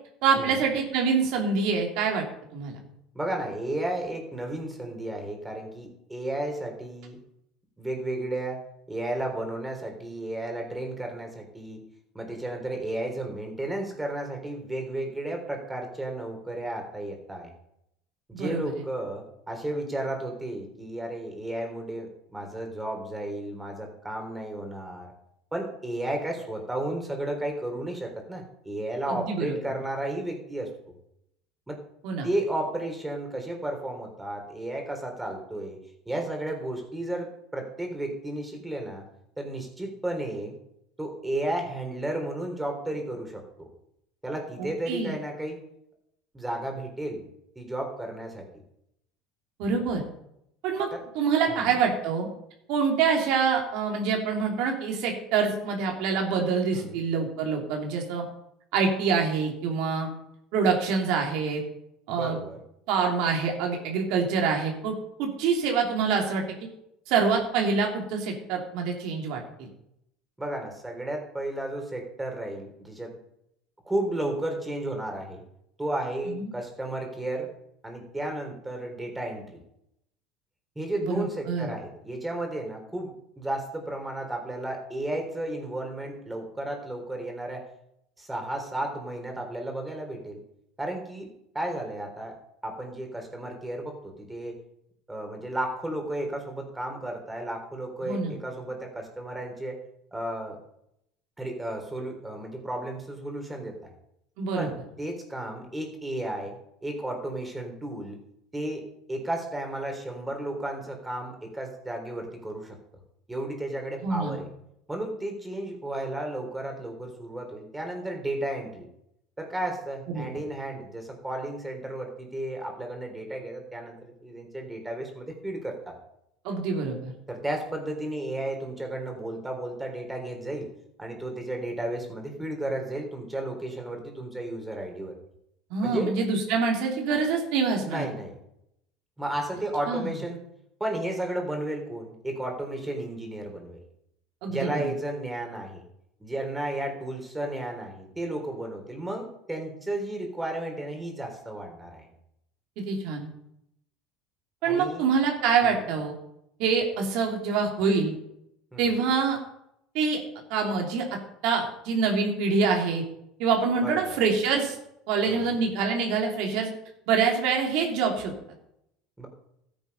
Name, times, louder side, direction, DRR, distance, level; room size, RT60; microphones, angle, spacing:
voice 1, 0.2-2.2 2.5-2.7 18.3-18.6 29.1-29.5 32.0-32.3 44.6-45.1 49.6-50.0 50.6-50.9 51.1-52.3 52.7-58.2 58.7-60.1 60.5-61.6 62.1-62.4 62.9-66.6 67.1-69.7 76.3-76.5 81.1-81.7 98.0-98.4 104.4-104.7 114.0-114.4 120.1-120.2 126.4-127.1 135.7-138.1 139.9-140.1 144.4-144.9 152.8-153.3 154.6-156.1 156.6-158.1 158.8-159.4 159.9-160.2 160.5-163.0 163.4-164.7 165.1-166.7 167.1-168.3, right 5 dB, 70° right, 1 dB, 3.0 m, -26 dB
voice 2, 3.1-7.2 7.8-8.6 8.9-11.8 12.1-17.5 18.3-25.1 25.5-30.9 31.7-31.8 32.2-35.8 36.1-39.0 39.4-40.6 41.0-43.7 44.2-45.6 46.3-47.3 47.6-48.5 50.9-51.0 51.5-51.8 56.7-57.0 62.1-62.6 70.4-73.2 73.8-75.4 75.8-77.5 77.8-79.6 80.8-87.7 88.2-90.4 90.8-92.4 92.6-94.6 95.1-99.8 100.1-100.6 101.4-103.9 104.5-108.2 108.5-112.8 113.3-114.5 114.9-118.9 119.4-126.0 127.3-130.7 131.0-135.1 135.8-136.1 137.8-138.4 139.2-140.4 140.8-143.8 144.5-145.8 146.2-152.1 154.7-155.1 155.6-155.8 158.7-158.9 163.8-164.2 165.3-165.6 169.2-169.3, right 1 dB, 10° right, 3 dB, 3.6 m, -33 dB
13.5 x 9.2 x 5.5 m, 0.77 s
supercardioid pair, 120°, 0 cm